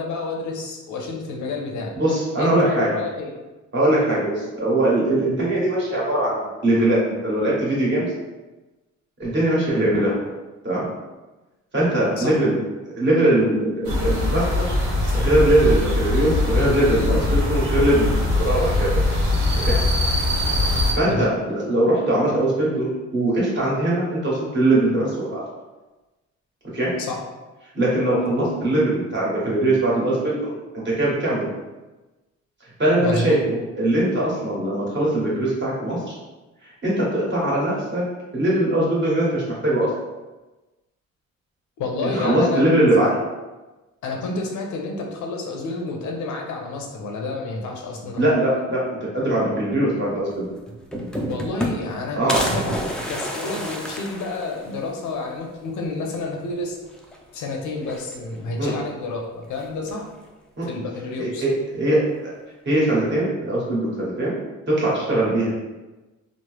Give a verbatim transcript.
بقى وادرس واشد في المجال بتاعي. بص انا اقول لك حاجه اقول لك حاجه بص هو الدنيا دي ماشيه عباره عن ليفلات. انت لو لعبت فيديو جيمز الدنيا ماشيه بليفلات، تمام؟ فانت ليفل ليفل الماستر غير ليفل البكالوريوس وغير ليفل الماستر وغير ليفل الدكتوراه وهكذا. فانت لو رحت عملت اوسبيرتو وقفت عند هنا انت وصلت للليفل ده بس وقفت. اوكي؟ صح. لكن لو خلصت الليفل بتاع البكالوريوس بعد الاوسبيرتو انت كده بتكمل. فانا مش شايفه اللي انت اصلا لما تخلص البكالوريوس بتاعك في مصر انت بتقطع على نفسك الليفل الاوسبيرتو اللي انت مش محتاجه اصلا. والله انت خلصت الليفل اللي بعده. انا كنت سمعت ان انت بتخلص اوسبيرتو وتقدم عادي على ماستر، ولا ده ما ينفعش اصلا؟ لا لا لا انت بتقدم على البكالوريوس بعد الاوسبيرتو. والله يعني انا اه بس مش بقى دراسه، يعني ممكن مثلا تدرس سنتين بس هيتشال عليك دراسه، الكلام ده صح؟ في البكالوريوس هي هي سنتين الاوسبيرتو سنتين تطلع تشتغل بيها.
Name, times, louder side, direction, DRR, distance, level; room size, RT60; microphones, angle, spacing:
voice 1, 0.0-1.9 2.4-3.3 12.2-12.3 21.1-21.3 27.0-27.2 33.0-33.4 41.8-42.9 44.0-48.2 51.3-56.8 57.3-60.1 60.6-61.5, left 3 dB, 75° left, 0 dB, 0.6 m, -29 dB
voice 2, 2.0-2.9 3.7-8.1 9.2-10.1 10.6-10.8 11.7-12.5 13.0-14.7 15.1-19.0 19.7-19.8 21.0-25.4 26.7-26.9 27.7-30.5 31.0-31.5 32.8-36.1 36.8-38.0 38.3-39.9 42.1-43.1 48.2-48.8 49.1-50.5 52.1-52.4 58.6-58.7 60.6-60.7 61.2-61.5 61.7-62.3 62.6-64.3 64.7-65.5, right 1 dB, 40° right, -6 dB, 1.4 m, -21 dB
Japan Kashiwa Countryside Car Passing Crickets, 13.8-20.9, left 2 dB, 85° right, 1.0 m, -21 dB
sound 1, 50.3-50.4 50.7-52.0 52.3-54.9 55.3-55.4 55.7-55.8 56.9-57.4 57.8-58.5 59.5-60.1, equal, 5° left, 0.4 m, -29 dB
3.1 x 2.0 x 3.1 m, 1.1 s
cardioid pair, 90°, 30 cm